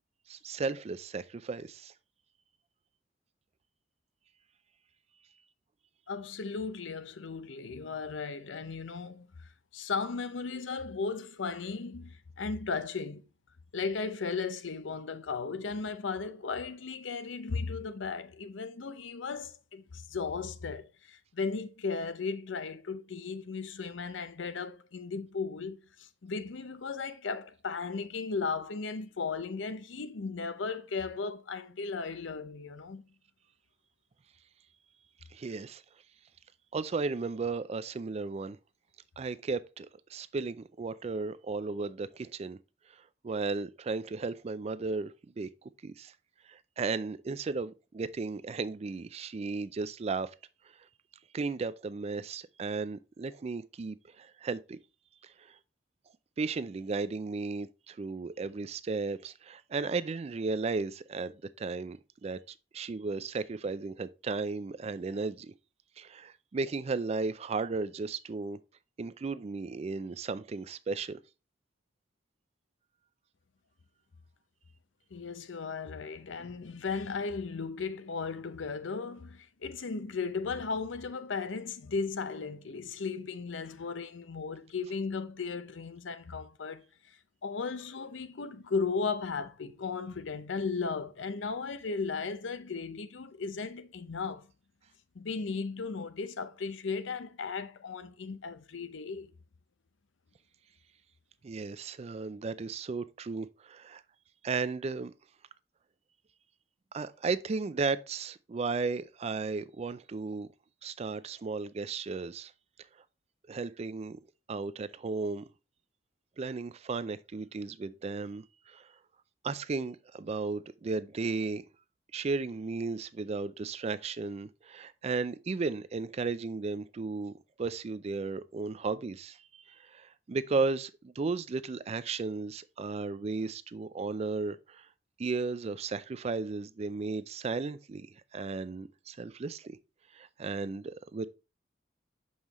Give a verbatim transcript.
Selfless sacrifice. Absolutely, absolutely. You are right. And you know, some memories are both funny and touching. Like I fell asleep on the couch and my father quietly carried me to the bed, even though he was exhausted. When he carried, tried to teach me swim and ended up in the pool with me because I kept panicking, laughing, and falling, and he never gave up until I learned, you know. Yes. Also, I remember a similar one. I kept spilling water all over the kitchen while trying to help my mother bake cookies. And instead of getting angry, she just laughed, cleaned up the mess, and let me keep helping, patiently guiding me through every steps. And I didn't realize at the time that she was sacrificing her time and energy, making her life harder just to include me in something special. Yes, you are right. And when I look it all together, it's incredible how much our parents did silently, sleeping less, worrying more, giving up their dreams and comfort. Also, we could grow up happy, confident, and loved. And now I realize that gratitude isn't enough. We need to notice, appreciate, and act on in every day. Yes, uh, that is so true. And um, I, I think that's why I want to start small gestures, helping out at home, planning fun activities with them, asking about their day, sharing meals without distraction, and even encouraging them to pursue their own hobbies. Because those little actions are ways to honor years of sacrifices they made silently and selflessly and uh, with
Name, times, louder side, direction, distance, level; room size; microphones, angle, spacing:
voice 1, 0.3-1.9 35.3-35.8 36.7-38.6 39.2-42.6 43.2-46.1 46.5-50.3 51.3-54.8 55.2-55.5 56.4-61.3 61.6-62.4 62.7-65.5 66.0-68.6 69.0-71.2 101.4-104.0 104.4-105.1 106.9-110.5 110.8-112.5 113.5-114.2 114.5-115.4 116.4-118.9 119.4-121.6 122.1-127.3 127.6-134.9 135.2-138.1 138.3-139.8 140.1-141.3, right 4 dB, 35° right, 0.3 m, -35 dB
voice 2, 6.1-9.3 9.7-13.2 13.7-33.0 75.1-86.8 87.4-94.5 95.2-99.3, left 4 dB, 85° left, 0.6 m, -36 dB
6.4 x 5.5 x 3.0 m
head